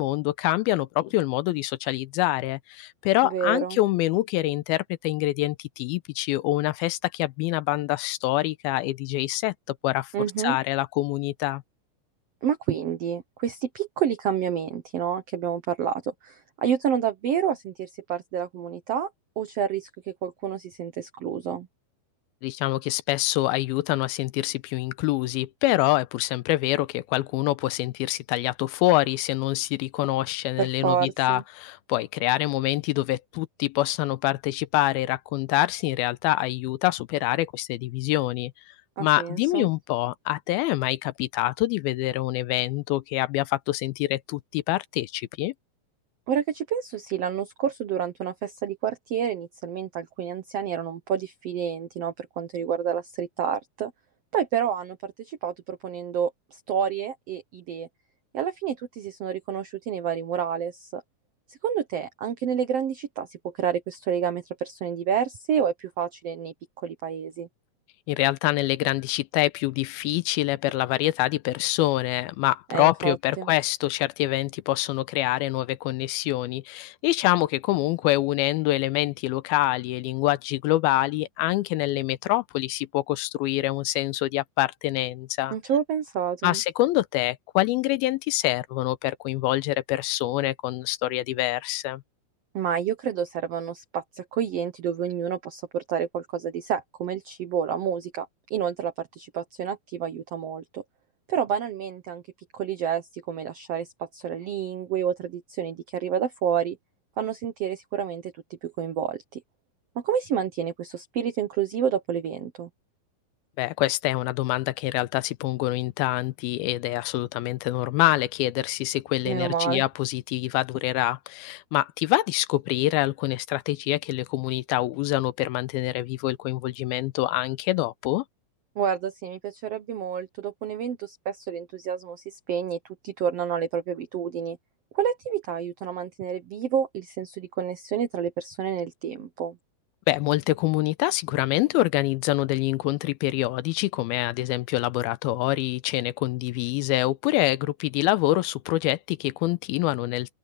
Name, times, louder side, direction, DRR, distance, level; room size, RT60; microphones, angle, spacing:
voice 1, 0.0-10.1 10.4-11.6 22.4-38.5 39.0-45.5 68.1-85.6 86.4-92.0 113.6-128.3 140.1-150.4, left 17 dB, 85° left, 2.6 m, -25 dB
voice 2, 3.2-3.8 10.1-10.6 12.4-19.1 19.4-21.7 30.6-31.4 39.0-39.7 46.3-53.9 54.3-57.9 58.3-61.0 61.5-67.5 72.7-73.5 85.5-86.6 92.5-100.8 101.3-102.2 102.5-106.8 107.2-109.4 110.0-112.7 119.2-119.8 128.8-132.8 133.0-134.6 134.9-139.6, right 8 dB, 85° right, 1.3 m, -29 dB
open air
omnidirectional pair, 4.3 m